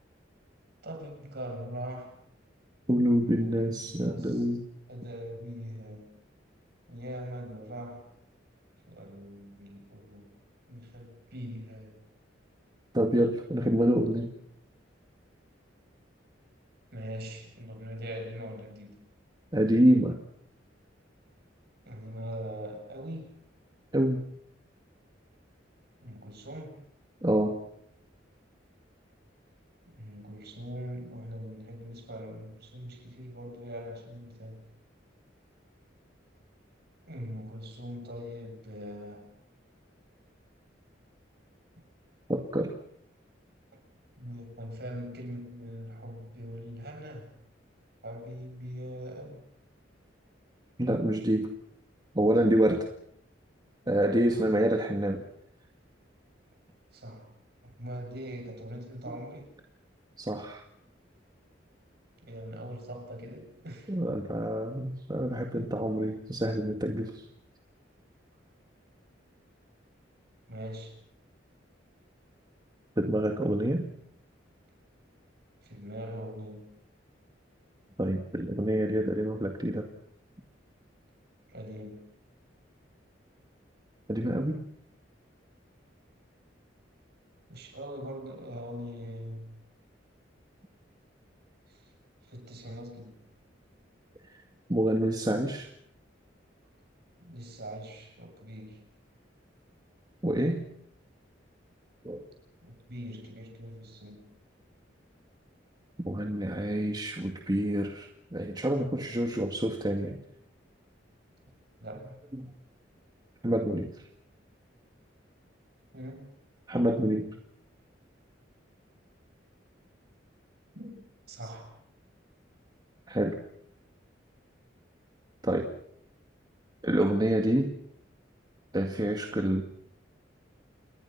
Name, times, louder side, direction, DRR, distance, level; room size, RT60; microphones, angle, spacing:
voice 1, 0.8-2.1 3.1-4.4 4.9-6.1 6.9-8.1 8.9-10.3 10.7-12.0 16.9-19.0 21.9-23.4 26.0-26.8 29.9-34.6 37.0-39.3 44.2-47.3 48.0-49.5 54.3-54.6 56.9-57.3 57.7-59.5 62.2-63.9 70.5-70.9 75.6-76.7 81.5-82.0 87.5-89.5 91.7-91.8 92.3-93.2 97.2-98.8 102.6-104.3 111.8-112.2 115.9-116.4 120.7-121.0 121.3-121.7, equal, 60° right, 3 dB, 7.6 m, -42 dB
voice 2, 2.9-4.6 12.9-14.3 19.5-20.2 23.9-24.3 27.2-27.5 42.3-42.7 50.8-51.5 52.1-52.9 53.9-55.2 59.1-59.2 60.2-60.6 63.9-67.3 73.0-73.8 78.0-79.9 84.1-84.6 94.7-95.7 100.2-100.6 102.0-102.2 106.0-110.2 112.3-112.5 113.4-113.9 116.7-117.3 123.1-123.4 125.4-125.7 126.8-127.7 128.7-129.6, right 1 dB, 25° right, 3 dB, 2.1 m, -27 dB
29.0 x 21.5 x 5.9 m, 0.68 s
head